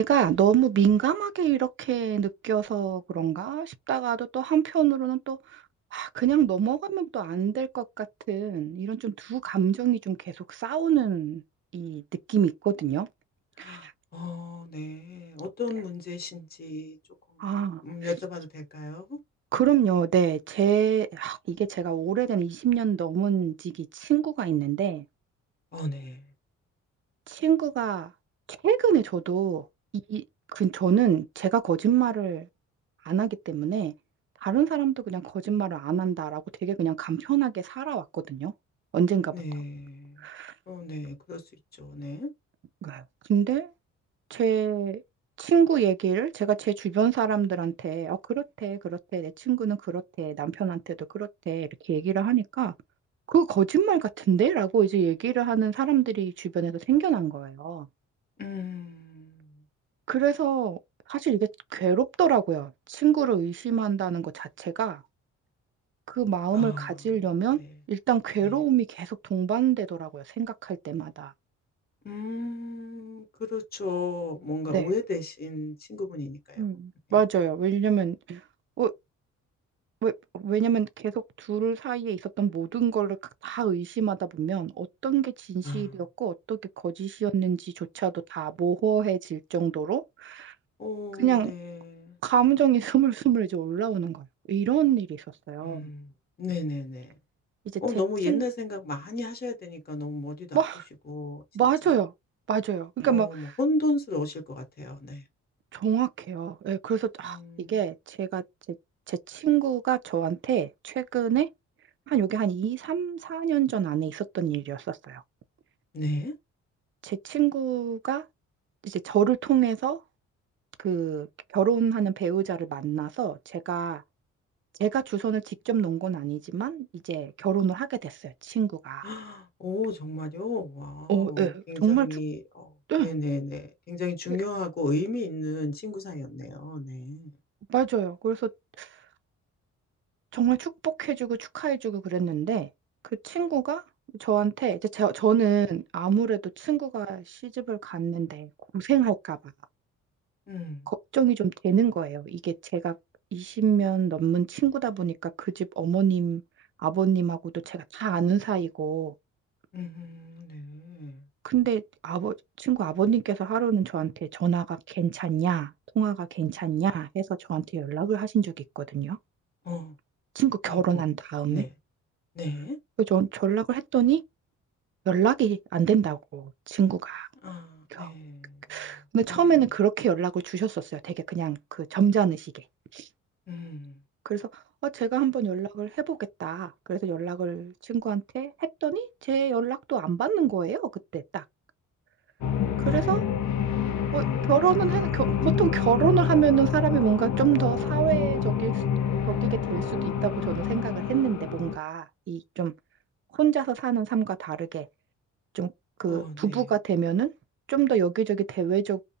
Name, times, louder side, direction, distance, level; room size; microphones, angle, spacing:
voice 1, 0.0-5.6 5.9-11.4 11.7-12.0 12.3-13.1 13.6-13.9 17.4-17.8 19.5-25.0 27.3-28.1 28.5-29.6 30.1-30.2 30.5-32.5 33.1-33.9 34.4-38.5 38.9-39.3 40.2-40.5 42.8-43.0 43.3-43.7 44.3-45.0 45.4-52.7 53.3-57.9 60.1-60.8 61.1-65.0 66.1-67.6 67.9-71.3 74.7-74.9 76.6-78.4 78.8-78.9 80.0-83.2 83.4-86.6 86.8-90.5 91.2-91.5 92.2-95.9 97.7-97.8 98.3-98.4 100.5-100.8 101.5-102.1 102.5-103.3 105.7-108.4 109.1-111.5 112.1-115.2 117.0-118.2 118.8-120.0 120.8-121.3 121.5-124.0 124.8-129.1 131.1-132.2 132.9-133.1 137.7-138.5 138.8-138.9 140.3-142.7 143.2-143.8 144.2-149.4 150.9-152.9 153.3-156.4 156.8-159.1 161.4-169.2 170.4-171.6 173.1-174.2 175.1-177.3 177.9-178.1 178.7-182.6 182.9-183.1 184.3-184.5 184.8-191.4 192.9-193.2 194.1-198.8 199.3-202.7 203.3-204.9 205.5-205.7 206.0-207.3 207.7-209.0, right 9 dB, 40° right, 0.4 m, -26 dB
voice 2, 13.6-17.0 17.3-17.4 17.8-19.2 25.7-26.2 39.3-40.2 40.7-41.4 41.8-42.3 58.4-59.5 66.5-66.8 68.4-68.5 72.0-76.6 85.6-86.0 90.8-92.2 95.6-96.1 96.4-97.1 97.8-100.6 101.1-101.4 103.1-105.2 107.2-107.8 115.9-116.3 129.0-132.7 133.0-137.3 150.5-150.9 159.7-161.2 169.6-169.9 170.7-171.0 171.5-171.7 172.3-172.8 177.4-178.6 179.3-179.5 183.5-184.0 192.8-193.0 194.1-195.5 206.1-206.7, left 2 dB, 30° left, 1.0 m, -34 dB
sound 1, 192.4-201.8, left 8 dB, 70° left, 0.5 m, -27 dB
2.4 x 2.0 x 2.6 m
cardioid pair, 90°, 30 cm